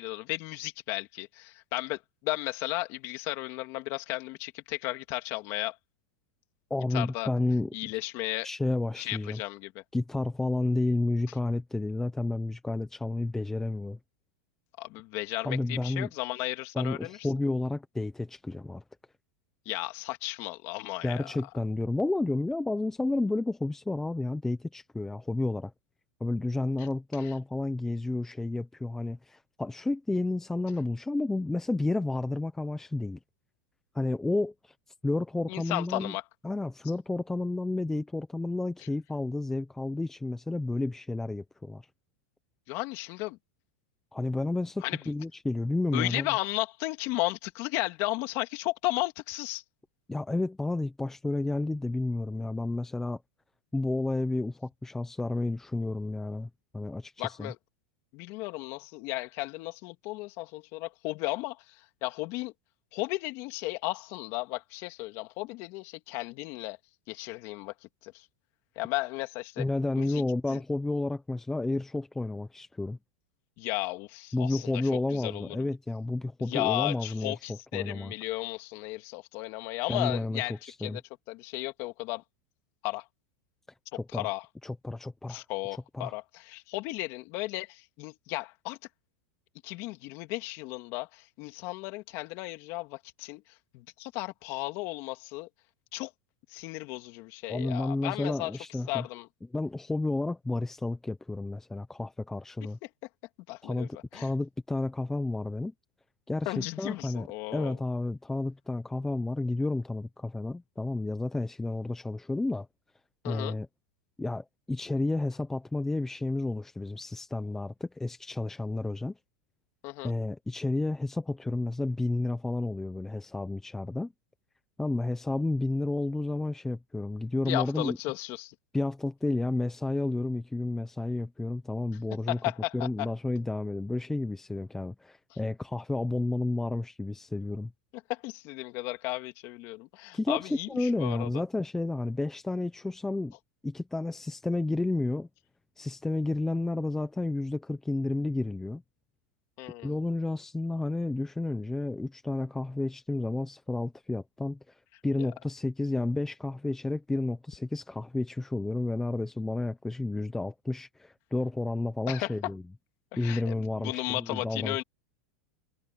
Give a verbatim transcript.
ve müzik belki. Ben ben mesela bilgisayar oyunlarından biraz kendimi çekip tekrar gitar çalmaya, Abi gitarda ben iyileşmeye şeye şey başlayacağım. yapacağım gibi. Gitar falan değil, müzik alet de değil. Zaten ben müzik alet çalmayı beceremiyorum. Abi becermek Abi diye bir şey yok. ben Zaman ayırırsan ben öğrenirsin. hobi olarak date'e çıkacağım artık. Ya saçmalama ya. Gerçekten diyorum. Vallahi diyorum ya, bazı insanların böyle bir hobisi var abi ya. Date'e çıkıyor ya hobi olarak. Ya böyle düzenli aralıklarla falan geziyor, şey yapıyor hani. Ha- Sürekli yeni insanlarla buluşuyor ama bu mesela bir yere vardırmak amaçlı değil. Hani o flört İnsan ortamından, tanımak. hani flört ortamından ve date ortamından keyif aldığı, zevk aldığı için mesela böyle bir şeyler yapıyorlar. Yani şimdi Hani bana mesela hani çok ilginç geliyor. Bilmiyorum ya, öyle bir ben anlattın ki mantıklı geldi ama sanki çok da mantıksız. ya evet, bana da ilk başta öyle geldi de bilmiyorum ya. Ben mesela bu olaya bir ufak bir şans vermeyi düşünüyorum yani. Hani Bak açıkçası. ben bilmiyorum nasıl, yani kendini nasıl mutlu oluyorsan sonuç olarak hobi, ama ya hobin hobi dediğin şey aslında, bak bir şey söyleyeceğim. Hobi dediğin şey kendinle geçirdiğin vakittir. Ya ben mesela işte Neden? Yo, ben müziktir. hobi olarak mesela Airsoft oynamak istiyorum. Ya uf, Bu bir aslında hobi çok güzel olamaz mı? olur. Evet ya, bu bir hobi Ya olamaz mı çok Airsoft isterim oynamak? biliyor musun Airsoft oynamayı, Ben de ama oynamayı yani çok Türkiye'de isterim. çok da bir şey yok ve o kadar para. Çok Çok para. para. Çok para, çok para. Çok Çok para. para. Hobilerin böyle in- ya artık iki bin yirmi beş yılında insanların kendine ayıracağı vakitin bu kadar pahalı olması çok sinir bozucu bir şey Abi ben ya. Ben mesela mesela çok işte ha, isterdim. ben hobi olarak baristalık yapıyorum mesela, kahve karşılığı. Ben de Tanıdık, ben. tanıdık bir tane kafem var benim. Ciddi Gerçekten misin? hani Oo. evet abi, tanıdık bir tane kafem var. Gidiyorum tanıdık kafeme. Tamam mı? Ya zaten eskiden orada çalışıyordum da. Hı hı. Ee, ya içeriye hesap atma diye bir şeyimiz oluştu bizim sistemde artık. Eski çalışanlar özel. Hı hı. Ee, içeriye hesap atıyorum. Mesela bin lira falan oluyor böyle hesabım içeride. Ama hesabım bin lira olduğu zaman şey yapıyorum. Bir Gidiyorum orada haftalık çalışıyorsun. bir haftalık değil ya, mesai alıyorum. iki gün mesai yapıyorum. Tamam, borcumu kapatıyorum. Daha sonra devam ediyorum. Böyle şey gibi hissediyorum kendimi. Ee, kahve abonmanım varmış gibi hissediyorum. İstediğim kadar kahve içebiliyorum. Ki Abi gerçekten öyle iyiymiş bu ya. arada. Zaten şeyde hani beş tane içiyorsam iki tane sisteme girilmiyor. Sisteme girilenler de zaten yüzde kırk indirimli giriliyor. Öyle Hmm. olunca aslında hani düşününce üç tane kahve içtiğim zaman sıfır virgül altı fiyattan Ya, bir nokta sekiz, yani beş kahve içerek bir nokta sekiz kahve içmiş oluyorum ve neredeyse bana yaklaşık yüzde altmış dört oranla falan şey veriyor. İndirimim varmış bunun gibi bir matematiğini davran.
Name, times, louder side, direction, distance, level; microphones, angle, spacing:
voice 1, 0.0-5.7 6.9-7.3 7.7-8.5 9.0-9.8 14.8-17.3 19.6-21.3 26.8-26.9 35.5-36.2 42.7-43.4 44.8-45.0 45.9-49.6 57.2-57.6 58.1-62.5 62.9-66.8 67.1-67.7 68.0-68.2 68.7-69.6 70.0-70.2 70.5-70.6 73.6-74.8 75.1-75.6 76.4-80.5 80.8-81.0 81.3-82.2 82.8-83.0 84.1-84.4 85.3-88.8 89.6-93.4 93.7-95.5 95.9-96.1 96.5-98.5 98.9-99.3 103.5-103.9 104.1-104.3 106.4-107.7 113.2-113.6 119.8-120.1 127.4-128.5 132.3-132.8 138.1-141.4 149.6-149.9 155.2-155.3 162.1-162.5 163.1-164.8, left 21 dB, 45° left, 3.1 m, -34 dB
voice 2, 6.7-7.7 8.4-9.4 9.9-14.0 15.4-16.1 16.7-18.8 21.0-25.7 26.2-33.2 33.9-34.7 35.0-36.2 36.4-41.8 44.1-46.3 50.1-53.2 53.7-57.5 69.6-73.0 74.3-78.1 79.9-81.0 83.9-84.3 84.6-85.4 85.9-86.1 97.5-99.1 99.5-102.8 103.6-105.7 106.3-112.7 113.2-113.7 114.2-119.2 120.0-124.1 124.8-128.0 128.7-132.4 132.7-137.7 140.1-143.3 143.6-145.3 145.8-148.8 149.8-154.8 155.0-162.6 163.2-164.8, left 2 dB, 5° left, 0.9 m, -31 dB
supercardioid pair, 150°, 7 cm